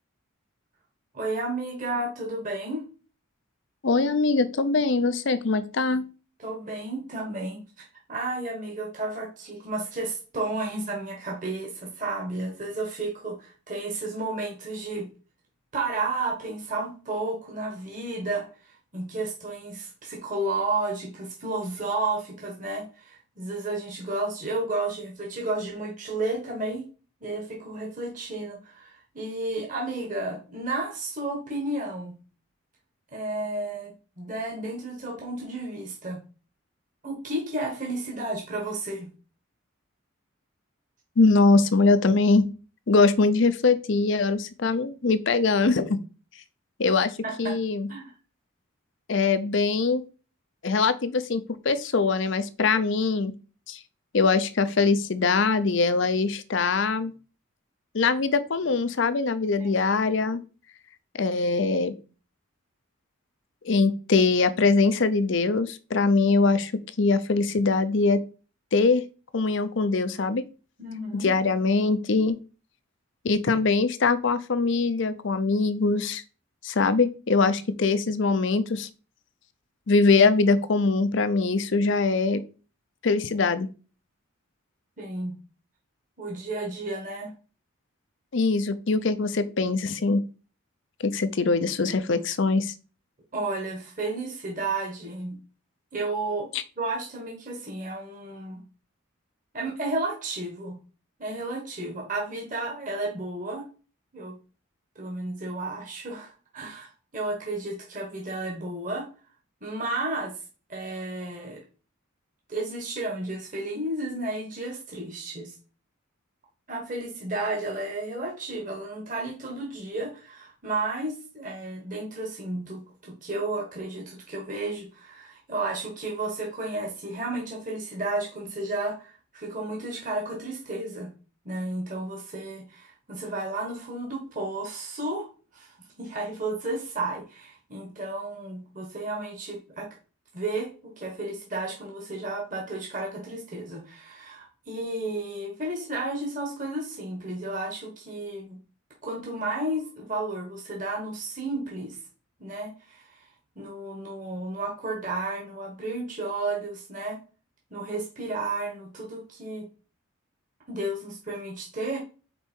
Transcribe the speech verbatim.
Oi, amiga, tudo bem? Oi, amiga, tô bem. E você, como é que tá? Tô bem também. Ai, amiga, eu tava aqui com umas questões na minha cabeça, sabe? Às vezes eu fico, tem esses momentos de parar, pensar um pouco na vida, em questões psicológicas, filosóficas, né? Às vezes a gente gosta, de- eu gosto de refletir, gosto de muito de ler também, e aí eu fico refletindo. E, amiga, na sua opinião, é, né, dentro do seu ponto de vista, o que que é a felicidade para você? Nossa, mulher, eu também gosto muito de refletir. E agora você tá me pegando. Eu acho que é bem relativo, assim, por pessoa, né? Mas pra mim, eu acho que a felicidade, ela está na vida comum, sabe? Na vida diária, é, em ter a presença de Deus. Pra mim, eu acho que a felicidade é ter comunhão com Deus, sabe? Uhum. Diariamente. E também estar com a família, com amigos, sabe? Eu acho que ter esses momentos, viver a vida comum, para mim, isso já é felicidade. Sim, o dia a dia, né? Isso. E o que é que você pensa, assim? O que é que você tirou aí das suas reflexões? Olha, felicidade, eu, eu acho também que assim, é um, é, é relativo, é relativo. A vida, ela é boa, eu, pelo menos eu acho, eu acredito que a vida ela é boa, mas é, existirão dias felizes, né, e dias tristes. A felicidade, ela é relativa, ela não tá ali todo dia, mas é, dentro, assim, do, do que eu acredito, do que eu vejo, eu acho que você conhece realmente a felicidade quando você já ficou muito de cara com a tristeza, né? Então você, você vai lá no fundo do poço e aí você sai. Então, você realmente ac- vê o que é felicidade quando você já bateu de cara com a tristeza. E felicidade são as coisas simples. Eu acho que quanto mais valor você dá no simples, né? No, no, no acordar, no abrir de olhos, né? No respirar, no tudo que Deus nos permite ter.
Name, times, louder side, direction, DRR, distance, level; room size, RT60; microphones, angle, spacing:
voice 1, 1.1-2.8 6.4-7.6 8.1-15.1 15.7-26.9 27.2-32.1 33.1-36.2 37.0-39.1 47.2-47.5 47.9-48.1 59.6-59.7 70.8-71.3 85.0-85.3 86.2-87.3 93.3-95.4 95.9-96.5 96.8-98.6 99.5-100.7 101.2-103.6 104.1-104.3 104.9-109.1 109.6-110.3 110.7-111.6 112.5-115.5 116.7-131.1 131.4-135.3 135.5-139.9 140.3-148.6 149.0-152.0 152.4-153.2 153.5-157.2 157.7-159.7 160.7-162.0, right 2 dB, 40° right, -1 dB, 1.5 m, -32 dB
voice 2, 3.8-6.1 41.2-42.5 42.9-46.0 46.8-47.1 47.4-47.9 49.1-50.0 50.6-53.3 53.7-53.8 54.1-57.1 57.9-60.4 61.1-61.9 63.6-66.7 67.0-68.2 68.7-69.0 69.3-70.4 71.1-72.4 73.2-76.2 76.6-78.9 79.9-82.4 83.0-83.7 88.3-90.2 91.0-92.7 96.5-96.6, left 3 dB, 60° left, 13 dB, 0.6 m, -22 dB
5.3 x 4.3 x 4.5 m, 0.35 s
head